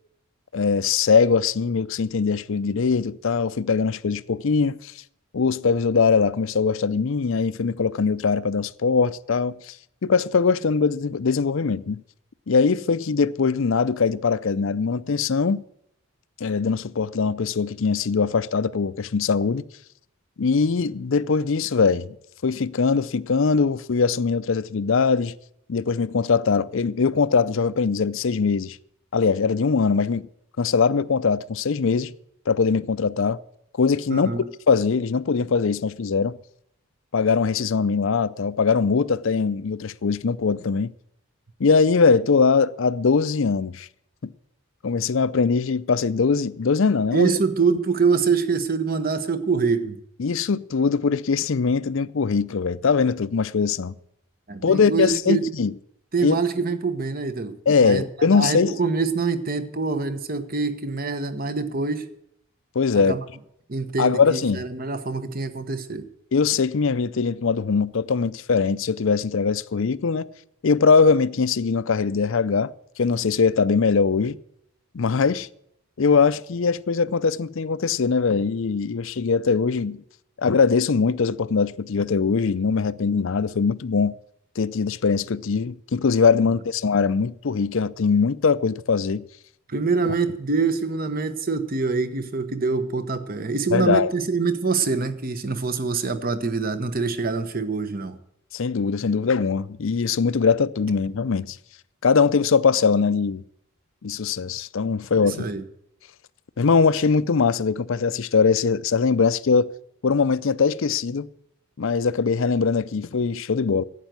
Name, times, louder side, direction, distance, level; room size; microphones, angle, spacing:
voice 1, 0.5-4.9 5.3-9.8 10.0-12.0 12.5-15.6 16.4-19.6 20.4-22.2 22.4-25.3 25.7-28.8 29.1-30.3 30.6-32.1 32.5-33.4 33.8-36.4 37.1-40.9 41.6-43.9 44.8-47.3 50.2-53.9 54.6-55.7 56.2-56.4 57.7-58.7 62.7-63.2 64.0-64.6 66.3-70.3 70.6-74.4 74.9-75.5 76.0-80.0 80.4-84.2 84.6-89.2 93.7-94.1 98.5-101.6 102.0-103.4 104.0-105.4 106.6-109.7 110.0-111.3 111.8-113.8, left 5 dB, 60° left, 0.5 m, -21 dB
voice 2, 34.1-34.5 47.1-49.9 54.5-55.5 56.1-57.6 57.8-62.1 62.9-63.2 63.7-66.1 89.7-98.2 105.2-105.6, right 4 dB, 40° right, 1.0 m, -25 dB
11.5 x 9.1 x 9.2 m
head